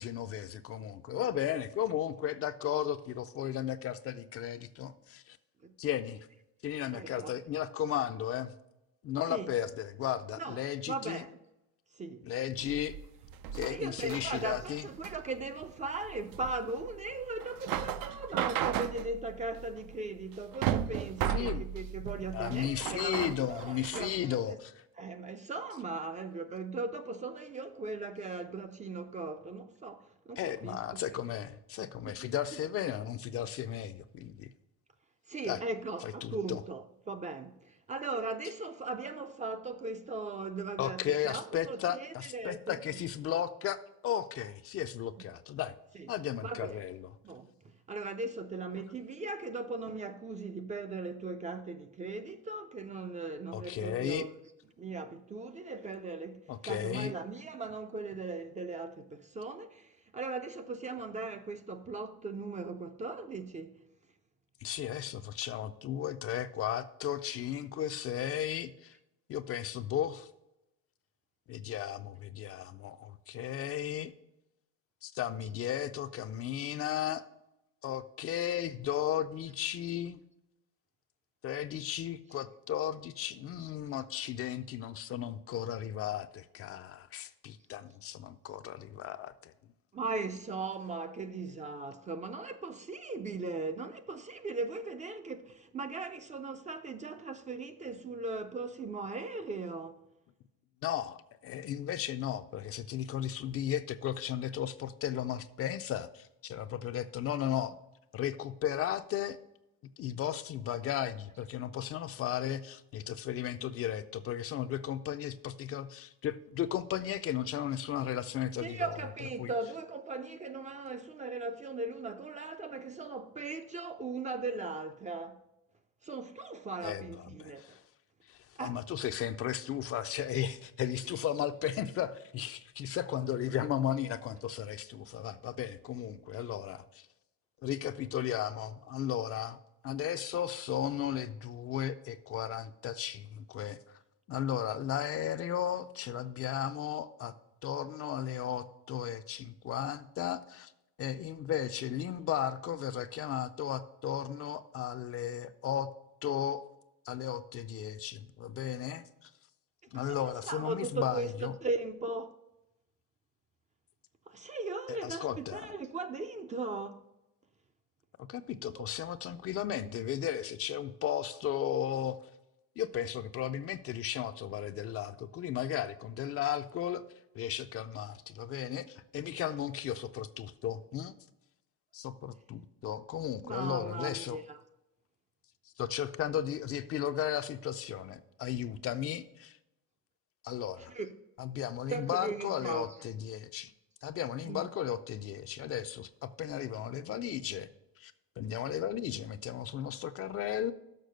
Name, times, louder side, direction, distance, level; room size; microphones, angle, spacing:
voice 1, 0.0-5.4 5.8-6.3 6.6-8.5 9.0-11.2 12.2-12.9 13.5-14.9 21.3-21.6 22.3-24.7 30.4-34.5 35.4-35.6 36.0-36.6 40.8-45.7 46.1-47.0 53.5-54.2 56.5-57.1 64.6-68.9 69.3-70.3 71.5-74.1 75.0-77.2 77.8-80.2 81.4-89.5 100.8-107.8 108.1-109.4 110.0-118.9 119.4-119.5 126.8-127.0 127.4-127.8 128.3-137.1 137.6-139.6 139.8-143.8 144.3-147.3 147.6-150.7 151.0-155.9 156.2-156.6 157.1-159.3 159.9-161.5 164.9-165.8 168.3-172.2 172.8-177.0 177.3-181.2 181.9-184.4 185.8-189.6 190.4-190.9 191.4-193.7 194.0-197.7 198.0-200.7, left 11 dB, 45° left, 0.4 m, -35 dB
voice 2, 6.9-7.3 9.2-9.5 10.3-11.4 11.9-12.3 13.6-24.6 24.9-31.2 32.1-32.2 32.5-32.6 35.3-43.0 45.9-46.1 46.4-46.8 47.2-47.5 47.9-54.4 54.6-63.8 75.4-75.5 83.6-83.7 89.9-100.0 118.6-125.4 126.0-127.8 128.6-128.8 131.0-131.2 159.9-162.3 164.3-167.0 168.8-168.9 183.4-184.6 190.8-191.1 191.9-193.1 194.4-194.6, right 3 dB, 20° right, 0.4 m, -39 dB
sound 1, 12.6-24.2, right 10 dB, 75° right, 0.5 m, -36 dB
6.6 x 6.0 x 6.4 m
cardioid pair, 145°, 34 cm